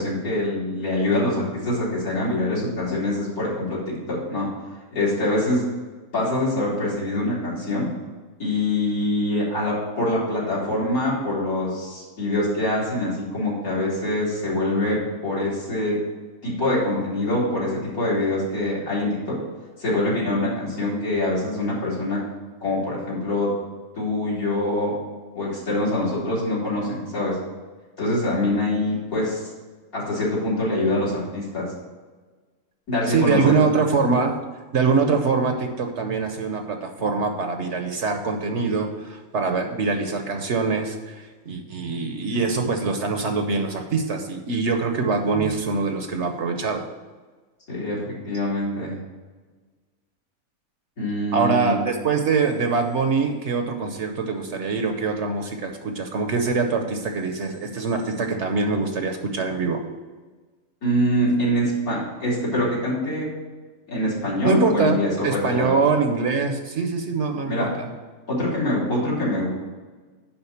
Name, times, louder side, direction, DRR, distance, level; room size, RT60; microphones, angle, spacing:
voice 1, 0.0-4.5 4.9-5.6 6.1-7.9 8.4-15.0 15.2-15.9 16.4-19.3 19.8-22.2 22.6-23.5 24.0-24.9 25.4-27.4 28.0-29.5 29.9-31.7 32.9-33.5 47.7-49.0 51.0-51.8 60.8-63.3 63.9-65.7 67.5-67.7 68.3-69.5, left 1 dB, 75° left, -7 dB, 3.5 m, -24 dB
voice 2, 33.1-34.4 34.7-46.9 51.3-59.8 64.4-65.0 65.2-67.9, right 4 dB, 60° right, 5 dB, 1.0 m, -23 dB
10.0 x 3.7 x 7.2 m, 1.3 s
omnidirectional pair, 1.6 m